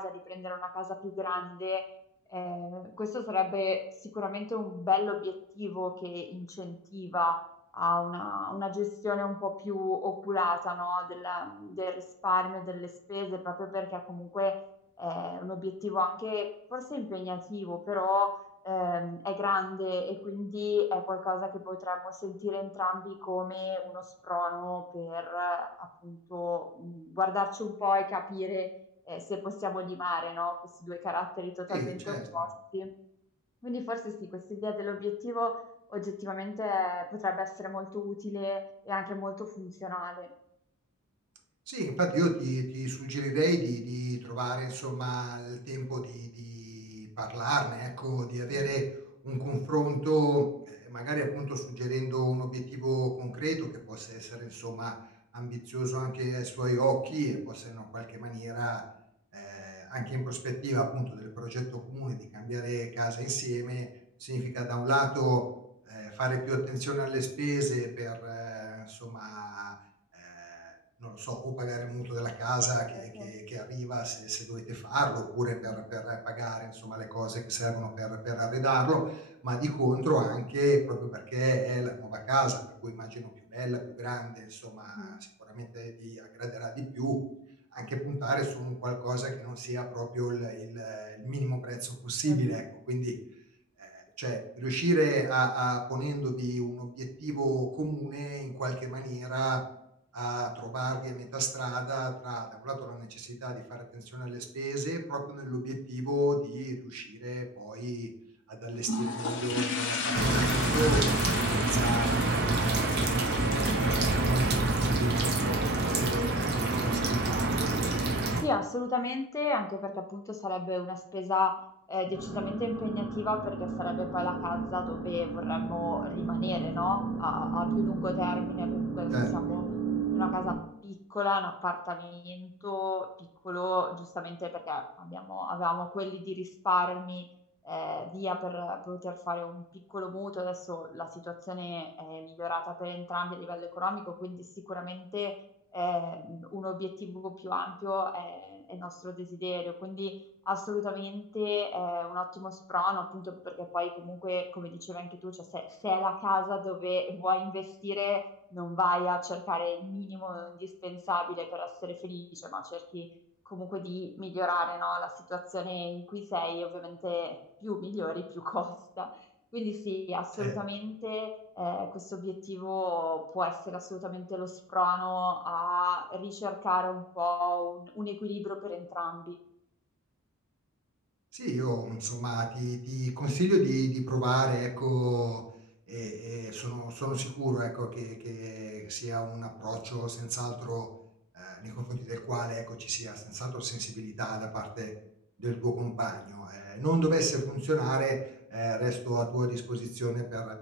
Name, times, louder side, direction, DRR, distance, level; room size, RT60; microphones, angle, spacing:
voice 1, 0.0-1.8 2.3-3.8 4.1-7.4 7.7-14.5 15.0-18.4 18.6-28.7 29.1-32.9 33.6-35.6 35.9-40.3 48.5-48.6 73.1-73.3 84.9-85.2 118.4-121.5 121.9-129.6 130.1-130.6 130.8-133.1 133.4-137.3 137.6-139.6 139.9-145.3 145.7-150.1 150.5-158.2 158.5-163.1 163.5-169.1 169.5-171.3 171.6-179.4, left 3 dB, 15° left, 5 dB, 0.3 m, -33 dB
voice 2, 31.7-32.2 41.7-48.8 49.2-54.9 55.3-58.8 59.3-63.9 64.2-65.4 65.9-69.7 70.1-70.7 71.0-85.2 85.5-87.1 87.7-93.1 93.8-99.6 100.1-108.1 108.5-111.0 111.5-113.0 113.3-114.5 114.8-116.4 116.6-117.6 129.1-129.3 170.4-170.5 181.3-185.4 185.9-190.9 191.3-194.9 195.4-200.5, right 1 dB, 85° right, 4 dB, 0.8 m, -32 dB
sound 1, 108.8-115.4, left 4 dB, 55° left, 0.6 m, -35 dB
sound 2, 110.1-118.4, right 2 dB, 45° right, 0.7 m, -27 dB
sound 3, 122.1-130.5, right 5 dB, 15° right, 1.0 m, -33 dB
4.1 x 2.9 x 4.2 m, 0.74 s
head